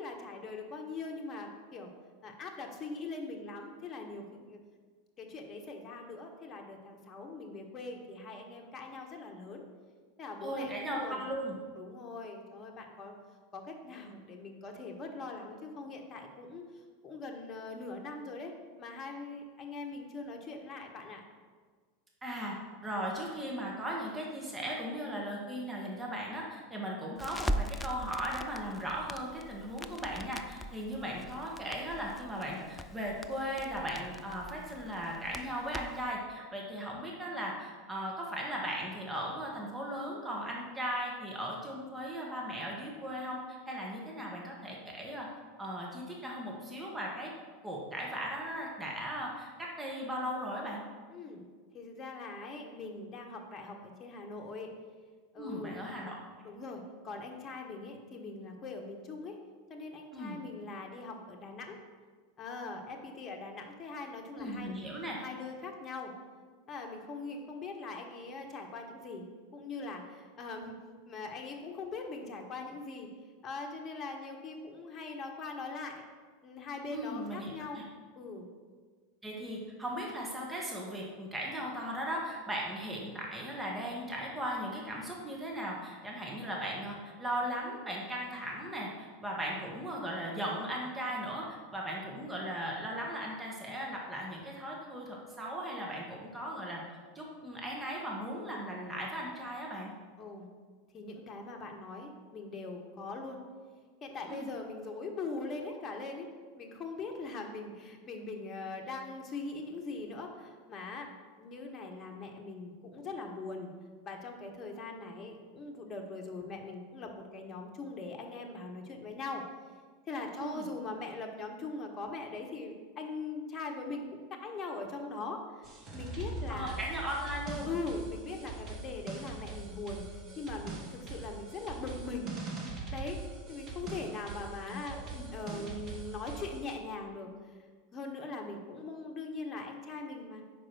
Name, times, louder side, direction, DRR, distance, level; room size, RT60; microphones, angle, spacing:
voice 1, 0.0-1.9 2.2-4.6 5.2-9.6 10.2-11.2 11.8-13.1 13.5-16.6 17.0-18.5 18.8-21.2 51.1-51.4 51.7-54.7 55.3-55.8 56.4-59.4 59.7-61.8 62.4-64.7 65.2-66.1 66.7-69.3 69.5-70.8 71.1-73.1 73.4-76.0 76.4-77.8 78.1-78.5 100.2-100.4 100.9-103.4 104.0-106.3 106.6-111.1 111.4-113.7 114.0-119.4 120.1-125.7 125.9-126.8 127.6-130.1 130.4-132.3 132.6-133.2 133.5-135.0 135.3-137.3 137.9-140.4, left 3 dB, 30° left, 2 dB, 1.2 m, -41 dB
voice 2, 10.4-11.6 22.2-45.3 45.6-47.3 47.6-50.8 55.4-56.2 60.1-60.4 64.3-65.2 76.9-77.8 79.2-96.8 97.1-99.9 104.3-104.5 120.4-120.7 126.5-127.8 134.7-135.7, equal, 15° right, -2 dB, 1.5 m, -38 dB
Crackle, 27.2-36.1, equal, 5° left, 0.4 m, -41 dB
sound 1, 125.6-136.7, right 2 dB, 40° right, 1.5 m, -42 dB
5.4 x 4.8 x 6.1 m, 1.5 s
hypercardioid pair, 90°, 0 cm